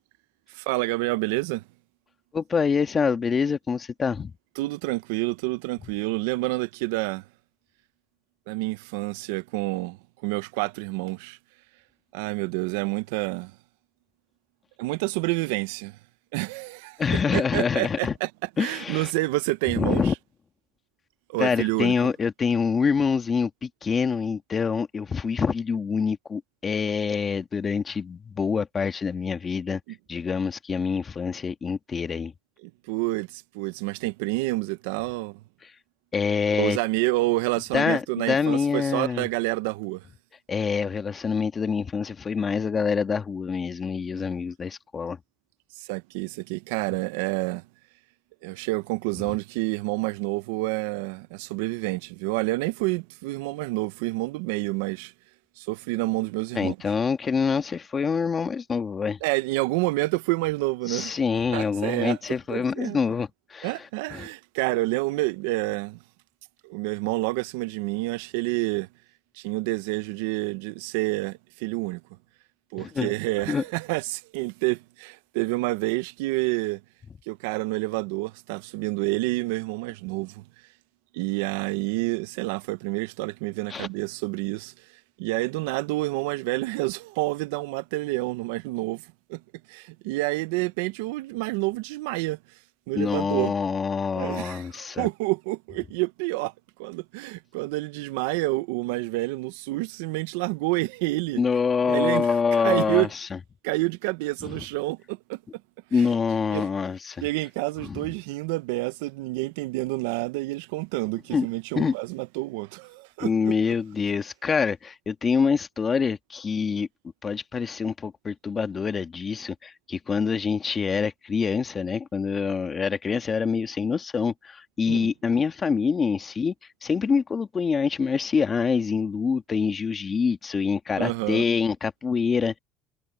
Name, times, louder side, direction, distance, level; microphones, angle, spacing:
voice 1, 0.5-1.6 4.6-7.2 8.5-11.4 12.1-13.5 14.8-16.0 16.3-20.1 21.3-22.1 29.9-30.0 32.6-35.4 36.6-40.1 45.8-47.6 48.4-55.1 55.6-56.9 59.2-61.2 61.5-62.2 62.5-63.0 63.6-66.0 66.6-68.9 69.3-72.0 72.7-76.8 77.3-80.5 81.1-84.9 85.2-89.4 89.7-92.4 92.9-93.5 94.1-96.5 96.8-101.4 101.9-103.1 103.6-105.4 105.9-106.1 106.5-106.7 107.2-113.5 124.9-125.0 131.0-131.4, right 21 dB, 90° right, 0.6 m, -28 dB
voice 2, 2.3-4.3 17.0-18.1 18.6-19.1 19.8-20.1 21.4-29.8 30.1-32.3 36.1-36.8 37.7-39.3 40.5-45.2 56.5-59.2 60.9-63.7 64.1-64.3 72.8-73.1 73.5-73.6 83.7-83.9 92.9-95.1 101.4-103.1 104.4-104.6 105.9-107.2 107.8-108.1 111.3-111.4 111.7-111.9 113.2-116.9 117.2-126.5 126.8-132.6, left 5 dB, 25° left, 1.7 m, -26 dB
cardioid pair, 130°, 0 cm